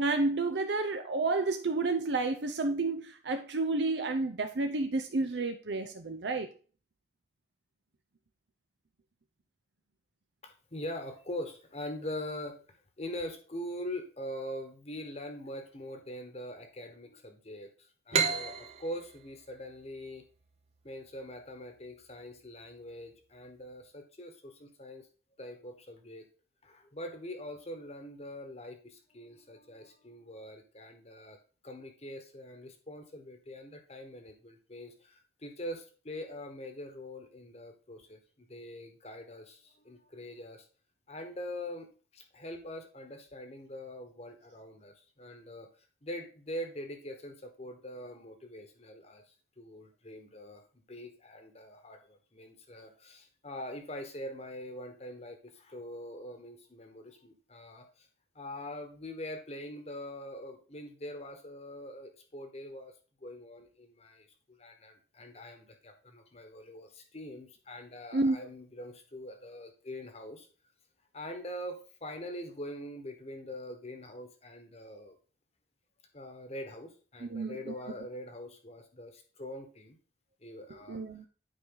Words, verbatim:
And together all the students life is something uh, truly and definitely it is irreplaceable, right? Yeah, of course. And uh, in a school, uh, we learn much more than the academic subjects. And uh, of course, we suddenly means uh, mathematics, science, language, and uh, such a social science type of subject. But we also learn the life skills such as teamwork and uh, communication, responsibility, and the time management. Means teachers play a major role in the process. They guide us, encourage us, and um help us understanding the world around us. And uh, their their dedication support the motivational us to dream the big and uh, hard work. Means. Uh, uh, if I share my one-time life is to uh, means memories. Uh, uh, we were playing the uh, means there was a sport day was going on in my school, and I'm- and I am the captain of my volleyball teams, and uh, I am belongs to the greenhouse, and uh, final is going between the greenhouse and the uh, red house, and the red wa- red house was the strong team. Uh,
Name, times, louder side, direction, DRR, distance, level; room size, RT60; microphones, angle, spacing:
voice 1, 0.0-6.5 68.1-68.4 77.2-77.7 80.9-81.2, right 3 dB, 75° right, 6 dB, 0.7 m, -30 dB
voice 2, 10.4-20.2 20.8-25.1 25.4-26.3 26.6-31.4 31.6-40.6 41.1-41.9 42.1-45.7 46.0-49.2 49.6-58.1 58.3-62.9 63.2-70.5 71.1-75.2 76.1-80.0 80.4-81.0, left 1 dB, 35° left, 6 dB, 1.3 m, -43 dB
sound 1, 18.1-21.5, right 5 dB, 35° right, 0.8 m, -33 dB
9.0 x 4.8 x 3.9 m, 0.38 s
head